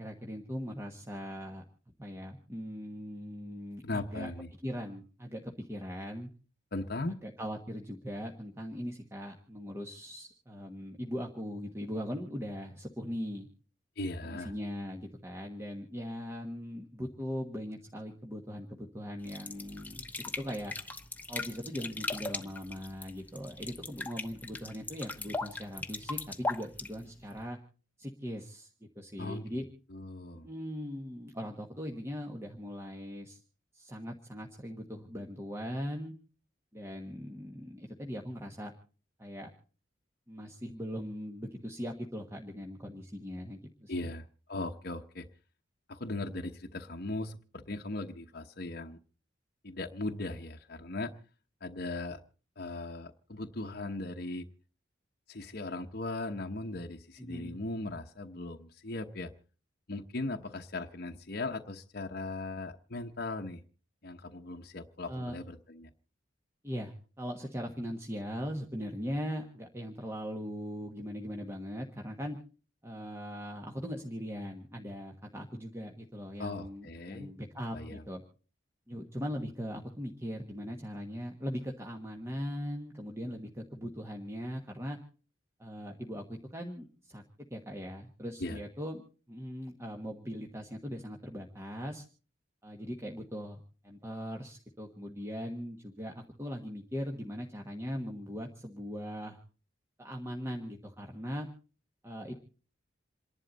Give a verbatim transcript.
Akhir-akhir itu merasa apa ya, mmm, Kenapa agak nih? kepikiran agak kepikiran, Tentang? agak khawatir juga tentang ini sih Kak, mengurus, mmm, ibu aku gitu. Ibu aku kan udah sepuh nih Iya. kondisinya gitu kan dan ya, mmm, butuh banyak sekali kebutuhan-kebutuhan yang itu tuh kayak kalau bisa tuh jangan ditunda lama-lama gitu. Ini tuh kebu ngomongin kebutuhannya tuh ya kebutuhan secara fisik tapi juga kebutuhan secara psikis gitu sih. Oh Jadi, gitu. mmm, orang tuaku tuh intinya udah mulai s sangat-sangat sering butuh bantuan dan itu tadi aku ngerasa kayak masih belum begitu siap gitu loh Kak dengan kondisinya gitu sih. Iya, oke oke. Aku dengar dari cerita kamu sepertinya kamu lagi di fase yang tidak mudah ya karena ada, eee, kebutuhan dari sisi orang tua namun dari sisi Mhm. dirimu merasa belum siap ya. Mungkin apakah secara finansial atau secara mental nih yang kamu belum siap kalau aku boleh Eee bertanya? Iya, kalau secara finansial sebenarnya nggak yang terlalu gimana-gimana banget karena kan, eee, aku tuh nggak sendirian, ada kakak aku juga gitu loh yang Oh oke, yang backup gitu. kebayang. Cu cuman lebih ke aku tuh mikir gimana caranya lebih ke keamanan, kemudian lebih ke kebutuhannya karena, eee, ibu aku itu kan sakit ya Kak ya, terus dia Iya. tuh mhm, eee, mobilitasnya tuh udah sangat terbatas, eee, jadi kayak butuh pampers gitu. Kemudian juga aku tuh lagi mikir gimana caranya membuat sebuah keamanan gitu karena, eee, ib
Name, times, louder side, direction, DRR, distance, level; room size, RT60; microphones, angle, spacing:
voice 1, 0.0-1.6 2.0-4.3 4.6-6.3 7.2-13.5 14.2-20.7 21.3-27.6 28.0-28.7 28.9-29.6 30.4-33.4 33.7-36.1 36.7-38.7 39.2-39.5 40.3-44.1 57.2-57.6 65.1-65.3 66.6-72.4 72.8-78.2 78.9-85.0 85.6-87.2 87.5-89.0 89.3-92.0 92.6-99.4 100.0-101.5 102.0-102.3, equal, 15° right, 1 dB, 1.4 m, -40 dB
voice 2, 3.8-4.5 6.7-7.2 14.0-14.5 29.2-29.6 29.9-30.5 43.9-45.3 45.9-49.0 49.6-51.1 51.6-52.2 52.6-54.5 55.3-59.3 59.9-63.6 64.0-65.9 76.4-77.3 77.7-78.0 88.4-88.6, left 2 dB, 50° left, 3 dB, 1.0 m, -38 dB
sound 1, 19.2-27.5, left 3 dB, 10° left, 0.9 m, -39 dB
28.0 x 11.0 x 4.1 m, 0.39 s
head